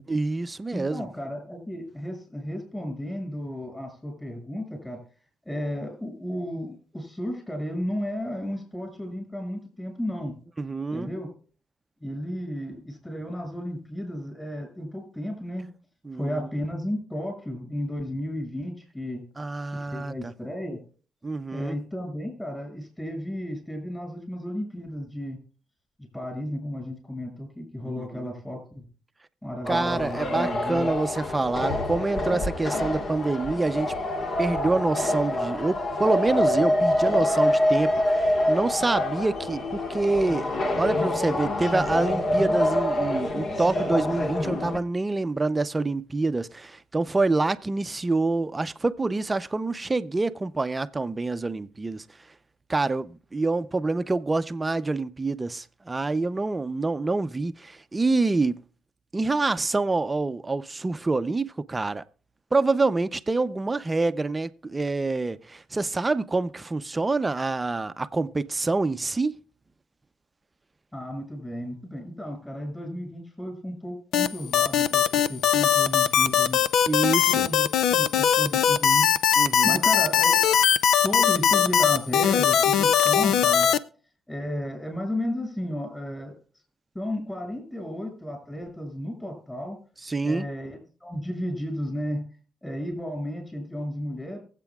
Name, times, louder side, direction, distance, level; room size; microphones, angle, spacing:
voice 1, 0.1-1.1 10.6-11.1 16.0-16.5 19.4-20.3 21.2-21.8 28.0-28.3 29.7-33.9 34.4-40.5 40.8-52.0 52.7-58.6 59.1-62.0 62.5-69.4 76.9-77.4 79.4-79.8 90.0-90.5, right 3 dB, 20° right, 0.6 m, -26 dB
voice 2, 0.7-5.0 5.4-10.4 10.9-11.3 12.0-15.7 16.1-19.2 19.7-20.8 21.5-25.4 26.0-28.8 29.4-30.9 70.9-76.6 77.3-79.1 79.6-83.7 84.3-86.4 86.9-89.8 90.2-92.3 92.6-94.4, equal, 15° left, 6.4 m, -33 dB
sound 1, 29.6-44.8, left 1 dB, 45° left, 1.5 m, -26 dB
sound 2, 74.1-83.8, left 9 dB, 80° left, 0.5 m, -20 dB
23.0 x 8.2 x 2.4 m
cardioid pair, 90°, 0 cm